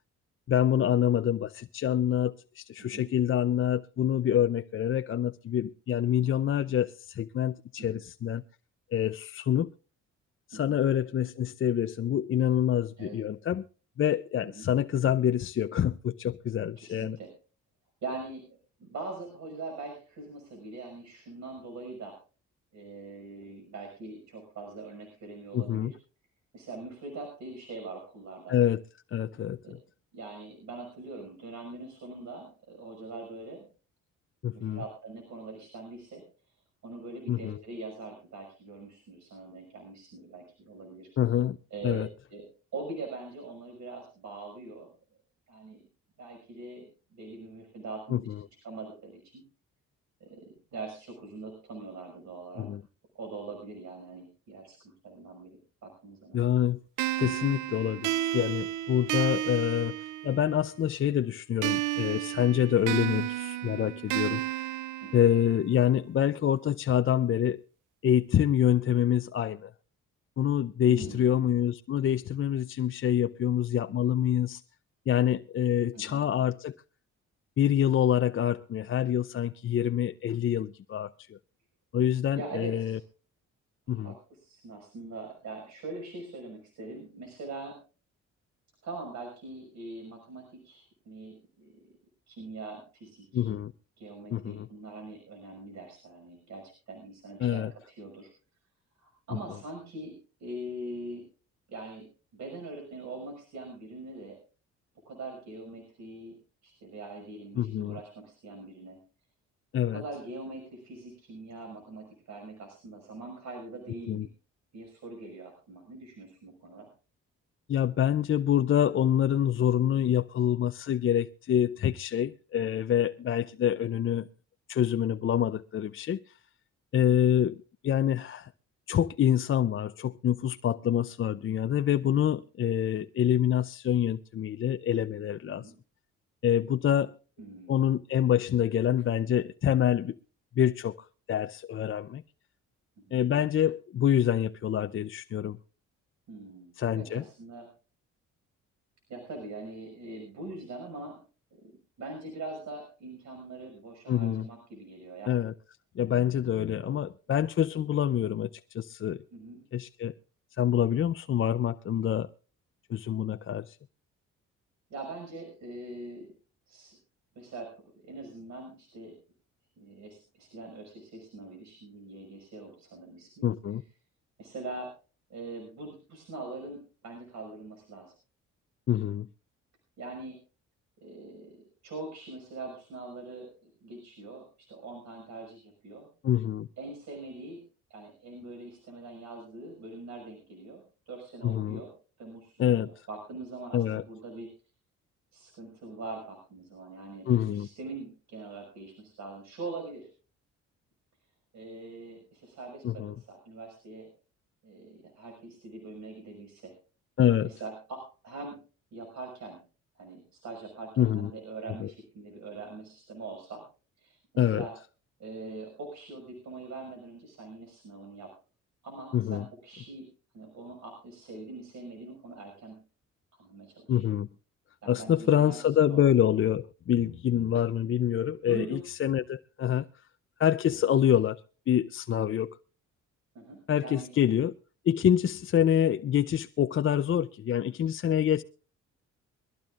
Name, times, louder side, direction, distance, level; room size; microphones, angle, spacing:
voice 1, 0.5-8.4 8.9-9.7 10.5-13.7 14.0-17.2 25.5-25.9 28.5-28.8 29.1-29.6 34.4-34.8 37.3-37.6 41.2-41.6 41.8-42.1 48.1-48.3 52.6-52.8 56.3-56.8 57.2-64.4 65.1-67.6 68.0-69.7 70.4-74.6 75.1-76.7 77.6-81.4 81.9-83.0 83.9-84.1 93.3-93.7 94.3-94.7 97.4-97.7 107.6-108.0 109.7-110.0 114.1-114.3 117.7-124.3 124.7-126.4 126.9-128.5 128.9-135.7 136.4-137.2 137.7-140.2 140.6-142.2 143.1-145.6 146.8-147.2 154.1-154.5 155.3-155.5 156.0-159.2 159.7-160.1 160.6-162.3 162.9-163.8 173.4-173.8 178.9-179.3 186.2-186.7 191.4-191.8 192.6-193.1 193.7-194.0 197.3-197.7 202.8-203.1 207.2-207.5 211.0-211.3 211.8-211.9 214.4-214.6 219.1-219.5 223.9-224.3 224.9-229.9 230.4-232.5 233.7-234.5 234.9-238.4, left 10 dB, 45° left, 0.6 m, -26 dB
voice 2, 16.8-17.3 18.0-22.2 22.7-26.0 26.5-28.6 29.6-29.7 30.1-33.7 34.5-36.2 36.8-41.1 41.7-42.0 42.3-42.5 42.7-44.9 45.5-45.8 46.2-46.9 47.1-48.3 48.6-49.4 50.2-52.7 53.1-56.4 65.0-65.3 70.9-71.5 75.9-76.2 82.3-83.0 83.9-87.8 88.8-91.9 92.3-93.5 94.0-98.3 99.0-101.2 101.7-104.4 105.1-106.4 106.6-109.0 109.9-114.3 114.7-116.9 126.9-127.2 135.5-135.7 137.4-137.8 143.1-143.2 146.3-147.7 149.1-151.2 151.5-151.7 152.0-155.3 159.3-159.6 164.9-166.3 166.7-167.0 167.3-169.1 169.8-173.5 174.4-174.9 175.3-178.1 180.0-180.4 181.0-181.6 181.8-186.1 186.8-187.6 187.9-191.9 192.2-194.5 195.3-200.1 201.5-204.1 204.6-206.7 207.4-208.6 208.9-209.6 210.0-213.6 214.0-214.7 215.2-218.3 218.8-220.1 220.3-222.8 223.3-224.1 224.8-226.0 228.5-228.8 230.8-230.9 233.3-234.1, right 3 dB, 65° right, 5.8 m, -43 dB
sound 1, 57.0-60.6 61.6-65.6, right 14 dB, 85° right, 0.6 m, -32 dB
23.0 x 14.0 x 2.5 m
cardioid pair, 90°, 30 cm